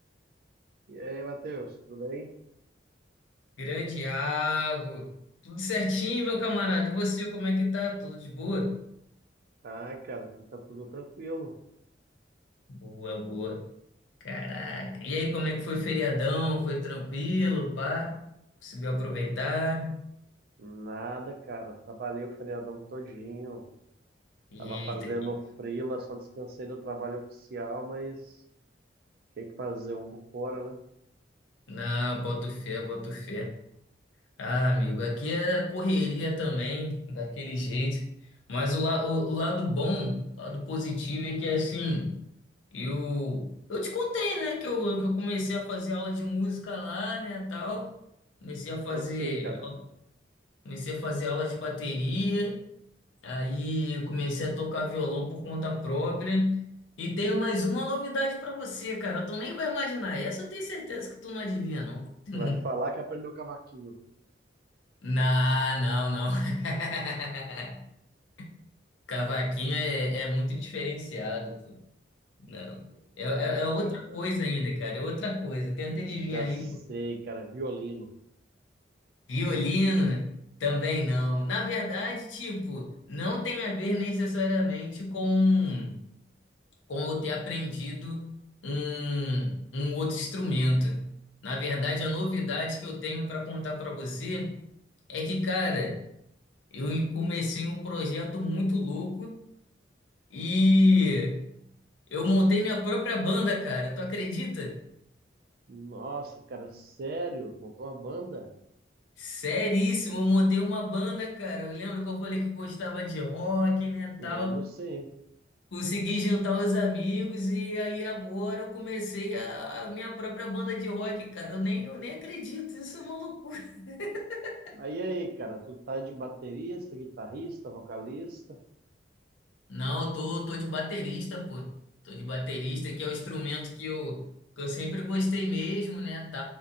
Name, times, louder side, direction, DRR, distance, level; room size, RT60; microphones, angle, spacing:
voice 1, 0.9-2.3 9.6-11.5 20.6-23.6 24.6-28.4 29.4-30.8 48.9-49.6 62.3-63.9 72.9-73.0 73.3-73.5 73.8-74.2 76.0-76.5 76.9-78.1 105.7-108.5 114.2-115.1 124.8-128.4, right 2 dB, 55° right, 3 dB, 0.4 m, -37 dB
voice 2, 3.6-5.2 5.4-8.9 12.7-13.7 14.2-18.2 18.6-20.0 24.5-25.1 31.7-33.6 34.4-38.1 38.5-42.3 42.7-48.0 48.4-49.8 50.6-52.6 53.2-56.7 57.0-62.6 65.0-67.9 69.1-71.7 72.4-72.8 73.2-76.8 79.3-86.0 86.9-88.4 88.6-91.1 91.4-94.6 95.1-96.0 96.7-99.4 100.3-101.5 102.1-104.8 109.2-114.7 115.7-124.7 129.7-131.8 132.0-136.4, left 2 dB, 85° left, -1 dB, 0.5 m, -30 dB
2.5 x 2.2 x 2.5 m, 0.76 s
head